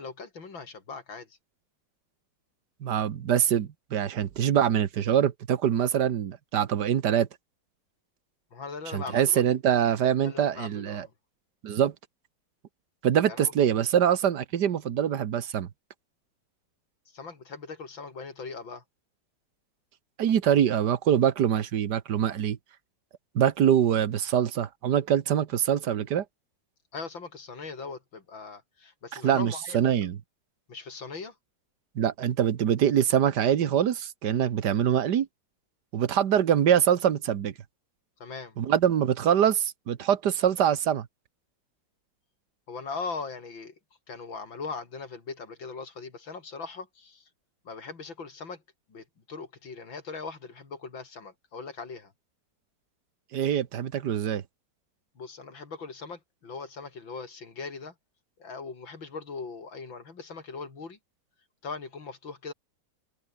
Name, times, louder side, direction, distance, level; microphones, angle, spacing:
voice 1, 0.0-1.4 8.5-9.4 10.2-11.1 13.3-13.5 17.1-18.8 26.9-30.0 30.7-31.4 38.2-38.6 42.7-43.8 44.1-47.3 47.6-48.6 48.9-52.1 55.2-57.9 58.4-61.0 61.6-62.5, left 4 dB, 85° left, 4.3 m, -40 dB
voice 2, 2.8-7.3 8.9-11.1 11.6-11.9 13.0-15.7 20.2-22.6 23.4-26.3 29.1-30.2 32.0-35.3 35.9-37.5 38.6-41.1 53.3-54.4, right 9 dB, 65° right, 1.7 m, -24 dB
omnidirectional pair, 2.0 m